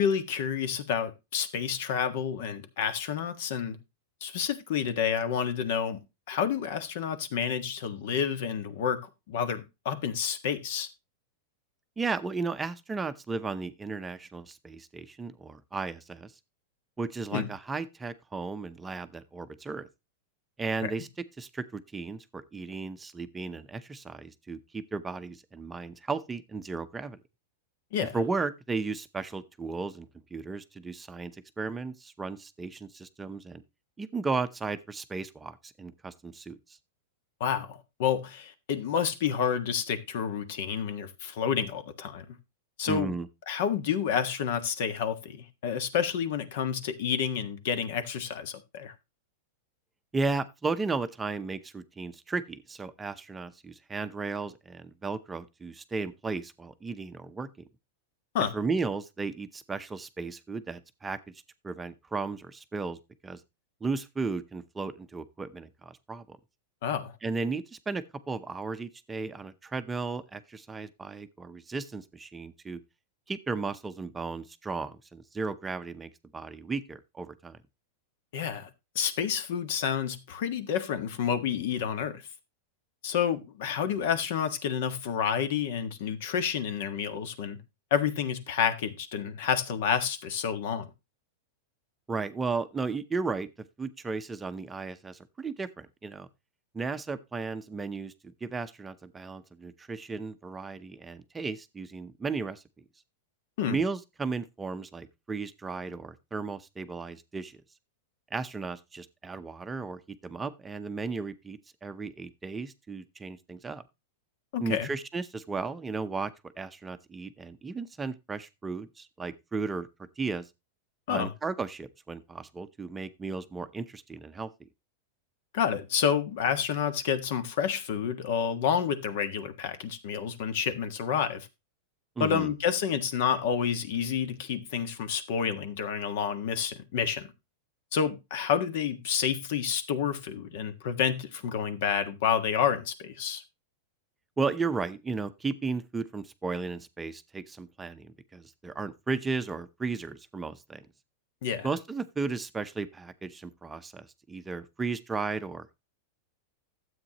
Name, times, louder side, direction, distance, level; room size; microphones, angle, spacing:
voice 1, 0.0-3.8 4.2-10.9 17.3-17.5 20.8-20.9 27.9-28.2 37.4-42.4 42.8-43.2 43.5-48.9 58.3-58.5 66.8-67.1 78.3-78.7 78.9-82.2 83.0-87.6 87.9-90.9 103.6-103.8 114.5-114.9 121.1-121.3 125.5-131.5 132.2-137.3 137.9-143.4 151.4-151.7, left 8 dB, 60° left, 1.5 m, -29 dB
voice 2, 12.0-16.3 17.0-19.9 20.6-21.1 21.4-27.2 28.1-30.1 30.3-33.6 34.0-36.6 42.9-43.3 50.1-57.5 58.4-61.2 61.6-63.0 63.2-63.4 63.8-66.4 67.2-72.8 73.3-77.6 92.1-93.5 93.8-96.3 96.7-102.6 103.7-107.6 108.3-113.8 114.6-119.9 120.2-120.5 121.1-124.5 132.2-132.5 144.4-150.8 151.6-155.8, right 4 dB, 10° right, 0.7 m, -35 dB
12.5 x 8.1 x 3.0 m
supercardioid pair, 150°, 0 cm